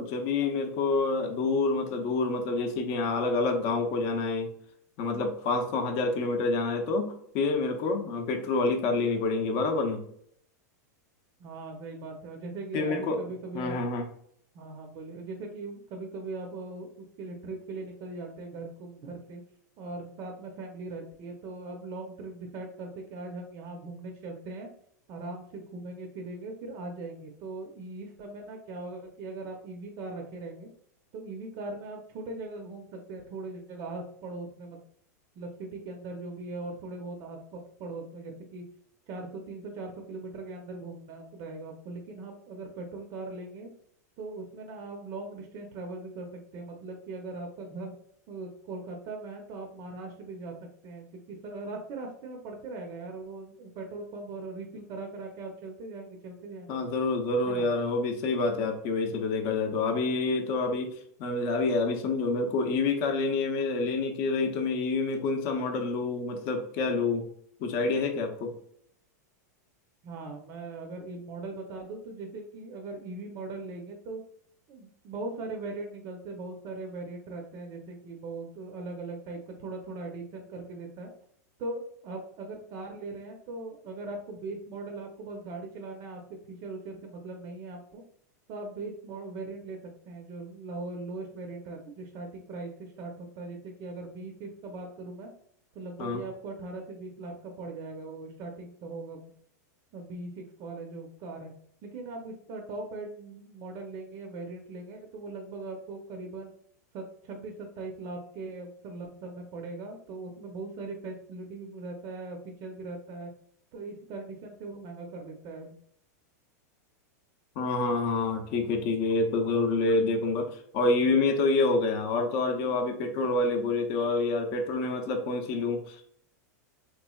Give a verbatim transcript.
जब भी मेरे को दूर मतलब दूर मतलब जैसे कि यहाँ अलग-अलग गाँव को जाना है, मतलब पाँच सौ हज़ार किलोमीटर जाना है तो फिर मेरे को अ, पेट्रोल वाली कार लेनी पड़ेगी, बराबर ना? हाँ सही बात है। और जैसे कि फिर मेरे को, अगर कभी कभी हाँ, हाँ, आप, हाँ। हाँ हाँ बोलिए, जैसे कि कभी कभी आप अ, उसके लिए ट्रिप के लिए निकल जाते हैं घर को घर से, और साथ में फैमिली रहती है, तो आप लॉन्ग ट्रिप डिसाइड करते हैं कि आज हम यहाँ घूमने चलते हैं, आराम से घूमेंगे फिरेंगे फिर आ जाएंगे। तो इस समय ना क्या होगा कि अगर आप ईवी कार रखे रहेंगे, तो ईवी कार में आप छोटे जगह घूम सकते हैं, थोड़े जगह आस पड़ोस में, मतलब सिटी के अंदर जो भी है और थोड़े बहुत आस पास पड़ोस में, जैसे कि चार सौ तीन सौ चार सौ किलोमीटर के अंदर घूमना रहेगा आपको। लेकिन आप अगर पेट्रोल कार लेंगे तो उसमें ना आप लॉन्ग डिस्टेंस ट्रैवल भी कर सकते हैं। मतलब कि अगर आपका घर अ, कोलकाता में है तो आप महाराष्ट्र भी जा सकते हैं, क्योंकि स- रास्ते रास्ते में पड़ते रहेगा यार वो पेट्रोल पंप, और रिफिल करा करा के आप चलते जाएंगे चलते जाएंगे। हाँ जरूर है जरूर ना। यार, वो भी सही बात है आपकी। वजह से तो देखा जाए तो अभी तो अभी अभी अभी समझो मेरे को ईवी कार लेनी है, मैं लेनी की रही तो मैं ईवी में कौन सा मॉडल लूँ, मतलब क्या लूँ? कुछ आइडिया है क्या आपको? हाँ मैं अगर ये मॉडल बता दूं, तो जैसे कि अगर ईवी मॉडल लेंगे तो बहुत सारे वेरिएंट निकलते हैं, बहुत सारे वेरिएंट रहते हैं, जैसे कि बहुत अलग अलग टाइप का थोड़ा थोड़ा एडिशन करके देता है। तो आप अगर कार ले रहे हैं तो अगर आपको बेस मॉडल, आपको बस गाड़ी चलाना है, आपके फीचर उचर से मतलब नहीं है आपको, तो आप बेस वेरिएंट ले सकते हैं, जो लोएस्ट वेरिएंट रहता है, जो स्टार्टिंग प्राइस से स्टार्ट होता है। जैसे कि अगर बी सिक्स का बात करूँ मैं, तो लगभग ये हाँ। आपको अठारह से बीस लाख का पड़ जाएगा, वो स्टार्टिंग का होगा बी सिक्स वाला जो कार है। लेकिन आप इसका टॉप एंड मॉडल लेंगे या वेरिएंट लेंगे तो वो लगभग आपको करीबन छब्बीस सत्ताईस लाख के लमसम में पड़ेगा। तो उसमें बहुत सारी फैसिलिटी भी रहता है, फीचर भी रहता है, तो इस कंडीशन से वो महंगा कर देता है। हाँ, हाँ, हाँ, ठीक है, ठीक है, ये तो जरूर ले देखूंगा। और ईवी में तो ये हो गया, और तो और जो अभी पेट्रोल वाले बोले थे, और यार पेट्रोल में मतलब कौन सी लूँ?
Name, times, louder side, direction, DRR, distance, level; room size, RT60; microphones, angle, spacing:
voice 1, 0.0-4.5 5.0-10.0 12.7-13.2 13.5-14.1 56.7-67.3 67.6-68.5 96.0-96.2 117.6-126.1, left 3 dB, 45° left, 4 dB, 0.6 m, -27 dB
voice 2, 11.4-13.9 14.5-19.4 19.8-24.7 25.1-30.7 31.1-34.8 35.4-38.6 39.1-43.7 44.2-47.9 48.3-50.5 50.8-56.8 57.4-57.7 70.0-74.2 74.7-81.1 81.6-86.2 86.5-88.0 88.5-89.8 90.0-95.3 95.7-99.3 99.9-101.5 101.8-106.5 106.9-113.3 113.7-115.8, right 3 dB, 40° right, 2 dB, 0.6 m, -40 dB
3.5 x 3.0 x 2.3 m, 0.65 s
supercardioid pair, 145°, 9 cm